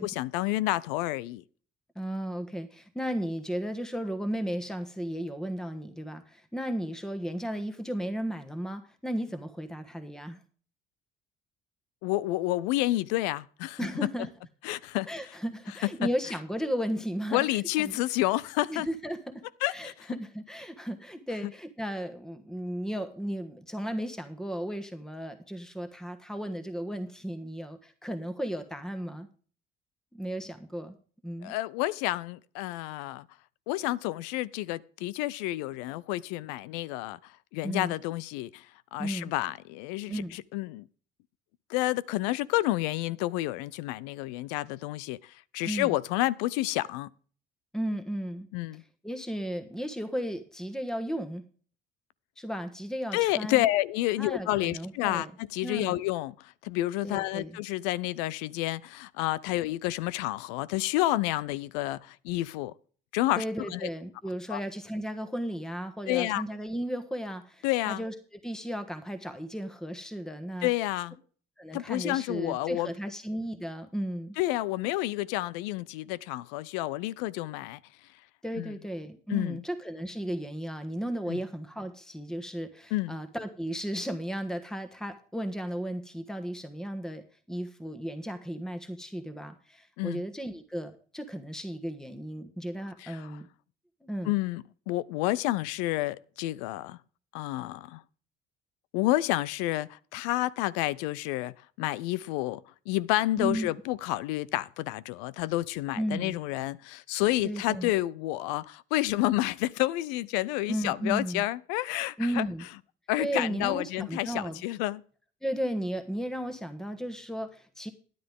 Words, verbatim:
不想当冤大头而已。哦，OK。那你觉得就说如果妹妹上次也有问到你，对吧？那你说原价的衣服就没人买了吗？那你怎么回答她的呀？我我我无言以对啊。你有想过这个问题吗？我理曲词穷。对，那我你有你从来没想过为什么就是说她她问的这个问题，你有可能会有答案吗？没有想过，嗯。呃，我想呃，我想总是这个的确是有人会去买那个原价的嗯。东西，啊，是嗯。吧？也是是嗯。是嗯，的可能是各种原因都会有人去买那个原价的东西，只是我嗯。从来不去想。嗯嗯，嗯。也许也许会急着要用，是吧？急着要对对，穿，有有道理。哎可能是啊，会，他急着要嗯。用，他比如说他对对。就是在那段时间，啊，他有一个什么场合，他需要那样的一个衣服，正好适对合那个对对，比如说场合。要去参加个婚礼啊，或者要对呀。参加个音乐会啊，对呀。他就是必须要赶快找一件合适的，那对呀，可能看着他不像是是我，我最合他心意的，嗯。对呀，我没有一个这样的应急的场合，需要我立刻就买。对对嗯，对，嗯，嗯。这可能是一个原因啊，你弄得我嗯。也很好奇，就是，嗯。呃，到底是什么样的他他问这样的问题，到底什么样的衣服原价可以卖出去，对吧？我觉嗯。得这一个这可能是一个原因，你觉得嗯，嗯。嗯，我我想是这个呃，我想是他大概就是买衣服，一般都是嗯。不考虑打不打折，他都去买的那嗯。种人，所以对对。他对我为什么买的东西全都有一小嗯嗯，标签儿，嗯，而对，感到我你让我这人太小想到气了。对对，你你也让我想到就是说其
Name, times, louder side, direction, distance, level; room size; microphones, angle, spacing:
voice 1, 0.0-1.4 12.0-13.8 14.6-15.1 17.3-18.9 19.6-19.9 31.4-33.2 33.7-38.7 38.9-40.9 41.7-47.1 48.5-48.8 53.1-62.7 63.1-63.4 63.7-63.9 64.5-64.6 66.1-66.4 67.6-68.0 70.6-71.2 71.7-72.9 74.4-77.8 78.6-78.7 79.3-79.6 81.3-81.4 82.9-83.1 90.0-90.2 93.0-93.3 94.3-97.0 97.3-98.0 98.9-102.6 102.9-112.5 113.1-115.0, left 17 dB, 85° left, 0.5 m, -30 dB
voice 2, 1.9-10.4 13.8-14.3 15.1-18.0 18.7-19.4 19.7-29.3 30.1-30.9 31.2-31.5 37.6-37.9 39.0-39.3 40.1-40.4 45.6-46.0 47.7-48.5 49.0-51.4 52.4-53.7 54.2-55.3 55.6-56.0 57.0-57.6 63.4-70.7 71.6-74.3 78.4-93.5 94.0-94.3 103.4-103.7 105.9-106.4 107.4-107.9 110.7-111.4 112.2-112.6 113.2-114.6 115.4-117.9, equal, 5° left, 1.4 m, -35 dB
12.5 x 10.0 x 3.6 m
supercardioid pair, 75°, 20 cm